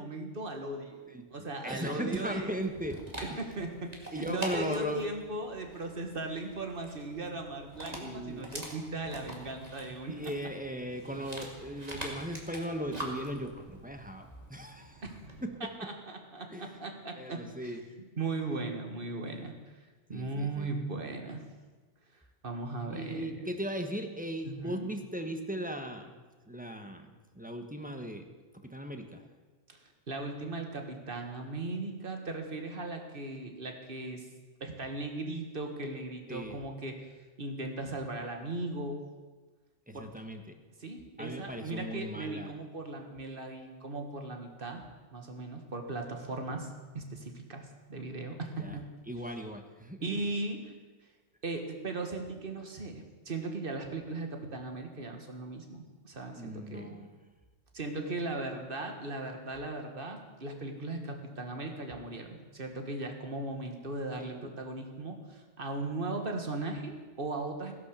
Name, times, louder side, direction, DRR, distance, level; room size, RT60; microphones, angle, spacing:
voice 1, 0.0-2.6 3.2-10.3 15.0-15.2 15.6-19.5 20.1-21.4 22.4-23.5 24.4-24.9 29.7-29.8 30.1-34.3 34.6-37.1 37.4-39.0 39.9-40.1 40.8-44.8 45.1-48.9 49.3-49.4 50.0-50.7 51.4-56.9 57.7-67.7, right 2 dB, 50° right, 4 dB, 1.9 m, -38 dB
voice 2, 1.6-3.0 3.3-3.4 4.1-5.0 7.9-8.5 10.1-15.0 15.4-15.7 16.5-16.7 17.2-17.8 20.1-20.7 22.9-26.2 26.5-28.3 28.6-29.2 36.3-36.6 39.9-40.5 41.2-42.5 48.6-48.8 49.1-50.2 56.3-57.1 64.2-64.5, equal, 5° right, 5 dB, 1.2 m, -38 dB
Dog, 2.6-15.4, right 1 dB, 30° right, 2.4 m, -45 dB
16.5 x 11.0 x 6.8 m, 1.3 s
omnidirectional pair, 1.2 m